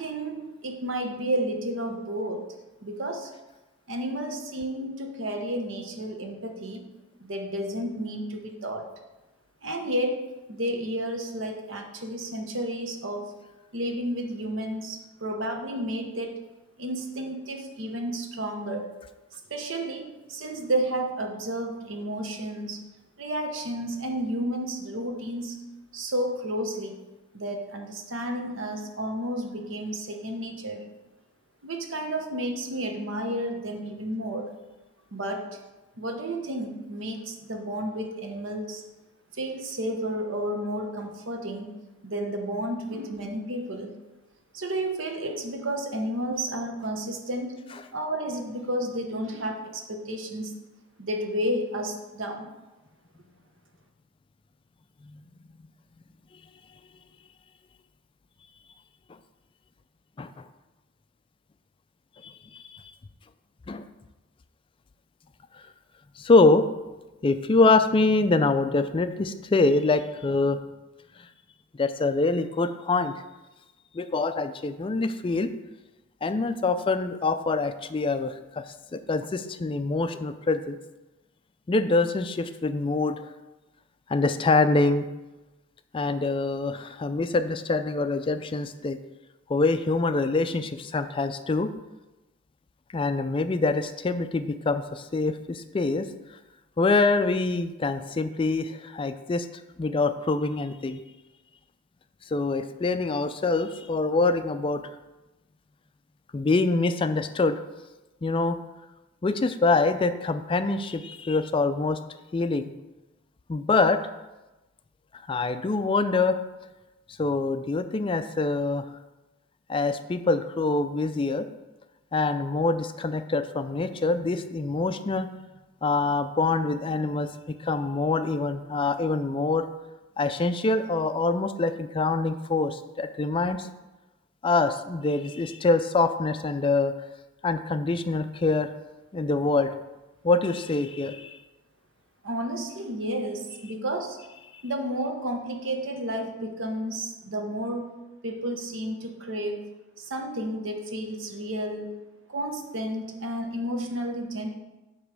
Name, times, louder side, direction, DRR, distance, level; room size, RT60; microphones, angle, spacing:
voice 1, 0.0-2.5 2.8-3.3 3.9-6.8 7.2-8.9 9.6-10.2 10.5-13.3 13.7-16.4 16.8-18.9 19.5-22.8 23.2-25.6 25.9-27.0 27.3-30.8 31.6-34.5 35.1-35.5 36.0-38.8 39.3-41.7 42.0-43.9 44.5-47.6 47.9-50.6 51.0-52.5 142.2-144.2 144.6-148.0 148.2-149.6 150.0-151.9 152.3-154.6, right 1 dB, 65° right, 4 dB, 0.9 m, -31 dB
voice 2, 62.2-62.8 63.7-63.8 65.5-65.6 66.2-66.7 67.2-70.6 71.8-73.2 73.9-75.5 76.2-78.7 78.9-80.8 81.7-83.2 84.1-85.1 85.9-89.0 89.5-91.7 92.9-96.1 96.8-99.5 99.8-101.0 102.3-104.8 106.3-107.6 108.2-108.6 109.2-112.0 112.3-112.7 113.5-114.0 115.3-116.4 117.2-118.9 119.7-121.5 122.1-125.3 125.8-127.3 127.6-129.7 130.2-133.7 134.4-136.9 137.4-138.7 139.1-139.7 140.2-141.4, left 3 dB, 25° left, 10 dB, 0.3 m, -25 dB
8.1 x 3.1 x 6.1 m, 1.1 s
head